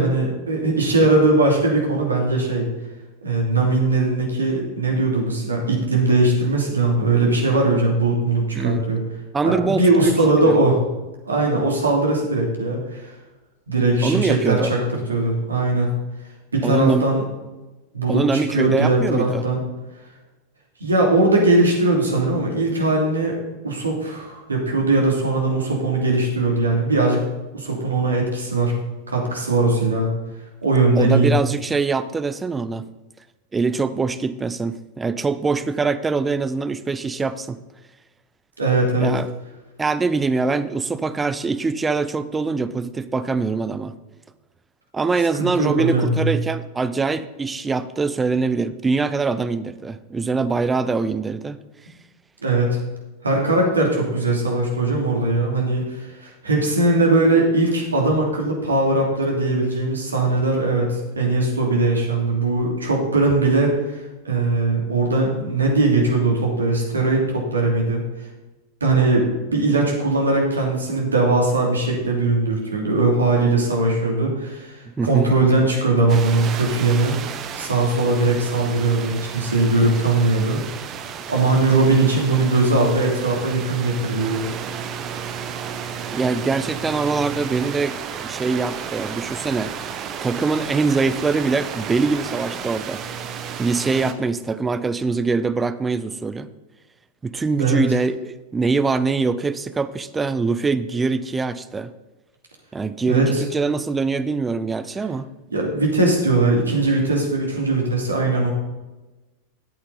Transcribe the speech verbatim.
Hani e, işe yaradığı başka bir konu bence şey e, Namin'lerindeki ne diyordu bu silah? İklim değiştirme silahı. Öyle bir şey var ya hocam. Bulut bulut Hmm. çıkartıyor. Yani Thunderbolt bir gibi bir şey ustalığı da mi? o. Aynen o saldırısı direkt ya. Direkt Onu mu şimşekler yapıyordu? çaktırtıyordu. Aynen. Bir Onu, Nam- taraftan onu bulut Nami köyde çıkıyor, diğer yapmıyor muydu? taraftan. Ya orada geliştiriyordu sanırım ama ilk halini Usopp yapıyordu ya da sonradan Usopp onu geliştiriyordu yani. Birazcık Usopp'un ona etkisi var. Katkısı var o silahın. O O yönden da iyi. birazcık şey yaptı desene ona. Eli çok boş gitmesin. Yani çok boş bir karakter oluyor, en azından üç beş iş yapsın. Evet, evet. Ya ya ne bileyim ya, ben Usopp'a karşı iki üç yerde çok dolunca pozitif bakamıyorum adama. Ama en azından Katılıyorum Robin'i yani. kurtarırken acayip iş yaptığı söylenebilir. Dünya kadar adam indirdi. Üzerine bayrağı da o indirdi. Evet. Her karakter çok güzel savaştı hocam orada ya. Hani hepsinin de böyle ilk adam akıllı power up'ları diyebileceğimiz sahneler evet Enies Lobby'de yaşandı. Bu Chopper'ın bile e, orada ne diye geçiyordu o topları? Steroid topları mıydı? Hani bir ilaç kullanarak kendisini devasa bir şekle büründürtüyordu. O haliyle savaşıyordu. Kontrolden çıkıyordu ama bunun kötü yanı. Sağa sola direkt saldırıyordu. Kimseye görüp tanımıyordu. Ama hani Robin için bunu göze aldı. Etrafa hüküm getiriyordu. Ya gerçekten aralarda beni de şey yaptı. Düşünsene. Takımın en zayıfları bile deli gibi savaştı orada. Biz şey yapmayız. Takım arkadaşımızı geride bırakmayız usulü. Bütün Evet. gücüyle neyi var neyi yok hepsi kapıştı. Luffy Gear ikiyi açtı. Yani Gear iki Evet. Türkçe'de nasıl dönüyor bilmiyorum gerçi ama. Ya vites diyorlar. İkinci vites ve üçüncü vites aynen o.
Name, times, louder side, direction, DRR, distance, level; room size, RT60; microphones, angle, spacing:
voice 1, 0.0-2.7 3.2-9.0 9.4-10.8 11.2-13.1 13.7-15.9 16.5-17.2 17.9-19.6 20.8-23.4 23.6-27.2 27.5-28.7 29.1-30.1 30.6-31.3 38.6-39.1 45.4-46.4 52.4-52.8 53.2-68.0 68.8-77.2 77.6-80.6 81.3-84.4 97.6-97.8 103.0-103.4 105.5-108.5, right 2 dB, 75° right, 0 dB, 2.8 m, -20 dB
voice 2, 9.3-10.1 10.4-10.6 14.0-14.7 16.6-17.1 18.1-19.4 31.0-32.8 33.5-37.6 39.0-39.3 39.8-43.9 44.9-51.6 75.0-75.3 86.1-89.7 90.2-93.0 93.6-96.5 97.2-101.9 102.7-105.3, right 4 dB, 15° right, 13 dB, 0.6 m, -23 dB
sound 1, 76.1-94.1, right 7 dB, 30° right, 1.0 m, -33 dB
13.5 x 8.7 x 4.1 m, 1.1 s
figure-of-eight pair, 90°, 0 cm